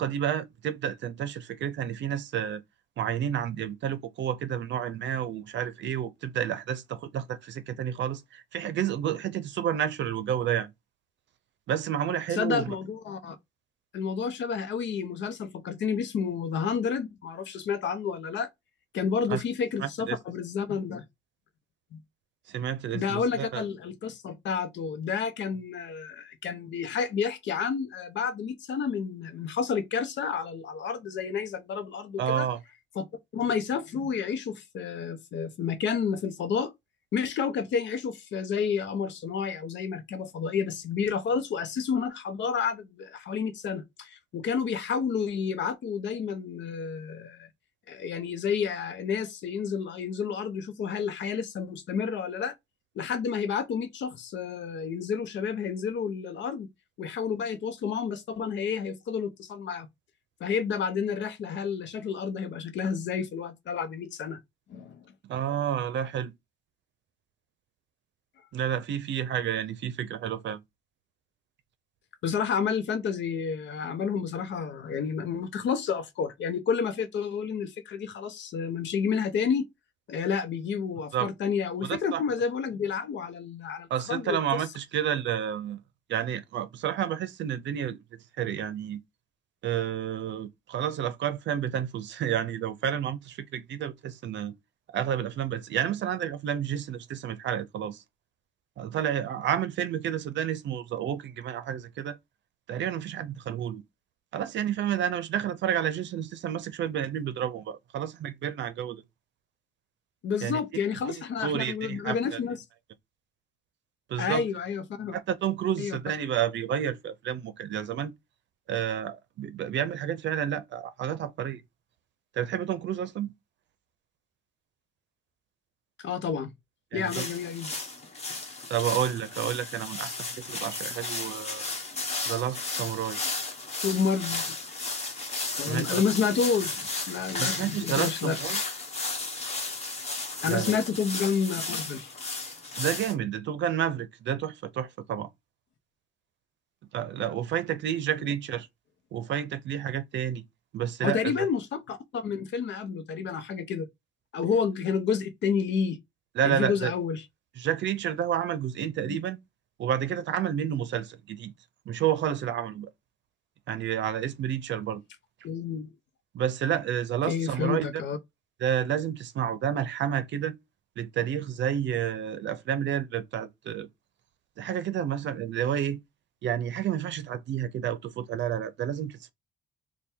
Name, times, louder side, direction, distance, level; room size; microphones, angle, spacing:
voice 1, 0.0-2.6 3.0-10.7 11.7-12.8 19.3-19.4 19.8-20.2 22.5-23.6 32.2-32.6 65.2-66.3 68.5-70.6 81.1-81.3 81.8-82.2 83.9-85.8 86.1-88.0 88.4-89.0 89.6-94.5 94.9-98.0 98.8-102.2 102.7-103.8 104.3-109.0 110.4-110.6 111.1-111.2 111.4-112.4 114.1-114.5 115.1-118.1 118.7-121.6 122.4-123.3 126.9-127.3 128.7-131.7 132.3-133.2 135.7-136.0 137.4-138.6 140.4-140.8 142.8-145.3 146.9-148.7 149.1-150.4 150.7-151.5 156.3-156.9 157.6-159.4 159.8-161.5 161.9-162.9 163.7-165.0 166.3-168.0 168.6-170.6 171.0-173.9 174.6-176.0 176.4-179.3, right 9 dB, 65° right, 0.6 m, -30 dB
voice 2, 12.3-13.4 13.9-18.5 18.9-21.0 21.9-22.0 22.9-32.5 33.0-33.1 33.3-36.7 37.1-47.5 47.9-52.5 53.0-56.7 57.0-59.9 60.4-64.4 64.7-65.0 72.2-79.7 80.1-84.6 110.2-112.6 114.2-115.1 115.8-116.0 126.0-126.5 126.9-127.7 133.8-134.6 135.6-138.4 140.4-142.1 151.0-153.9 154.3-156.0 156.4-157.2 159.1-159.2 165.4-165.9 167.3-168.2, left 6 dB, 65° left, 0.7 m, -30 dB
walk through leaves, 127.1-143.1, left 3 dB, 30° left, 1.3 m, -34 dB
3.3 x 2.3 x 4.4 m
cardioid pair, 90°, 20 cm